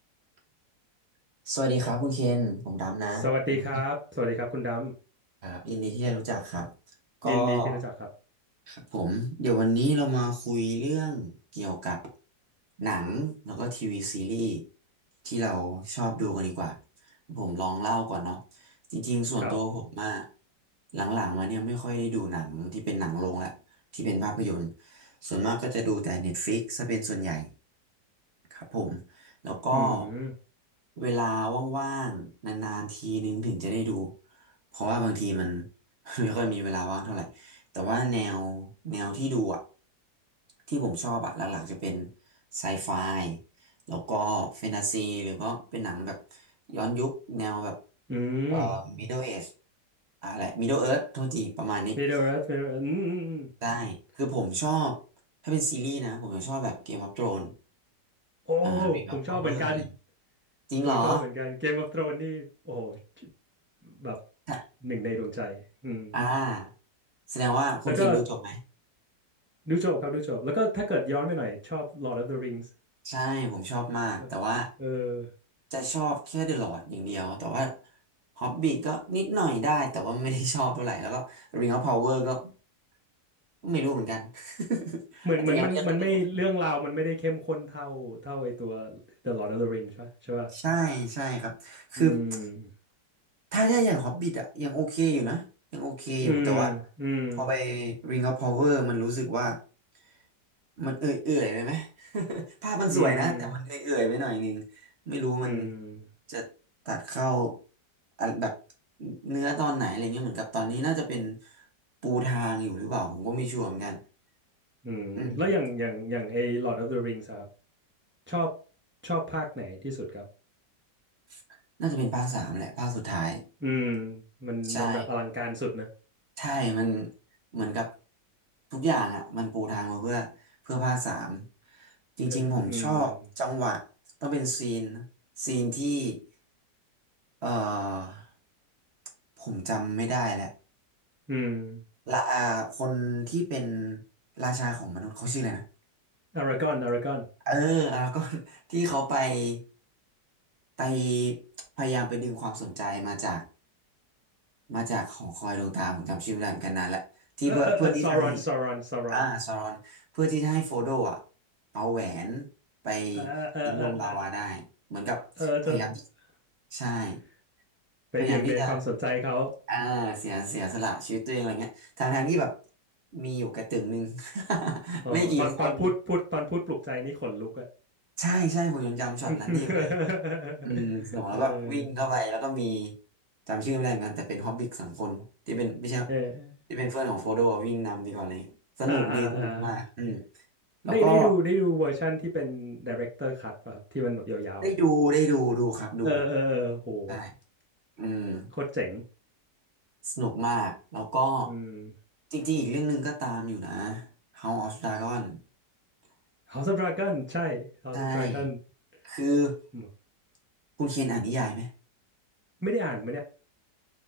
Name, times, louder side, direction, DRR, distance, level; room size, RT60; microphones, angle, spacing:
voice 1, 1.5-3.7 5.4-6.7 7.2-7.8 8.7-12.0 12.8-14.6 15.2-16.8 17.3-18.4 18.9-20.3 20.9-23.5 23.9-27.5 28.5-30.1 31.0-34.1 34.7-35.7 36.0-39.6 40.7-42.1 42.5-43.4 43.9-46.4 46.7-47.8 48.5-49.5 50.2-52.0 53.6-55.0 55.4-57.5 58.6-59.8 60.7-61.3 64.5-64.6 66.1-66.7 67.3-68.6 73.0-74.7 75.7-77.8 78.4-82.5 83.6-85.8 90.5-92.2 93.5-95.4 95.7-96.7 97.4-99.6 100.8-104.6 105.1-105.7 106.3-106.5 106.9-107.6 108.2-108.6 109.0-111.4 112.0-114.0 115.1-115.4 121.8-123.4 124.6-125.0 126.4-127.1 127.5-127.9 128.7-130.3 130.7-131.4 131.8-131.9 132.2-133.8 134.2-135.0 135.4-136.2 137.4-138.2 139.4-140.5 142.1-144.0 144.4-145.6 147.5-149.6 150.8-151.4 151.8-153.4 154.7-157.0 157.4-158.4 159.1-161.2 161.7-162.5 162.8-163.3 163.6-165.3 165.7-165.9 166.7-167.2 168.2-168.8 169.7-172.6 173.1-175.9 178.2-179.9 180.6-182.9 183.5-186.1 186.7-188.5 188.8-190.2 190.8-191.3 194.6-196.2 197.1-197.3 198.0-198.5 200.0-201.5 202.3-204.1 204.3-205.4 207.9-208.5 209.0-209.6 210.8-211.7, right 2 dB, 45° right, 1 dB, 1.1 m, -29 dB
voice 2, 3.1-4.9 7.2-7.9 19.4-19.5 29.7-30.3 48.1-48.7 52.0-53.5 58.5-59.9 60.8-63.0 63.8-64.2 64.8-66.2 67.9-68.2 69.7-72.7 74.2-74.3 74.8-75.3 85.2-89.0 89.2-90.5 92.0-92.7 96.2-97.5 102.9-103.5 105.4-106.0 114.8-117.5 118.3-118.6 119.0-120.2 123.6-125.9 132.3-132.4 132.6-133.1 141.3-141.8 146.3-147.3 157.5-159.2 163.2-164.2 165.4-165.9 168.1-169.6 175.0-177.7 179.3-180.8 181.3-181.8 186.1-186.6 188.9-189.8 190.9-194.7 196.0-197.2 198.6-199.0 201.5-201.9 206.5-208.6 209.7-209.8 212.6-213.2, equal, 15° right, 0 dB, 0.3 m, -30 dB
4.1 x 4.0 x 2.5 m, 0.34 s
omnidirectional pair, 1.9 m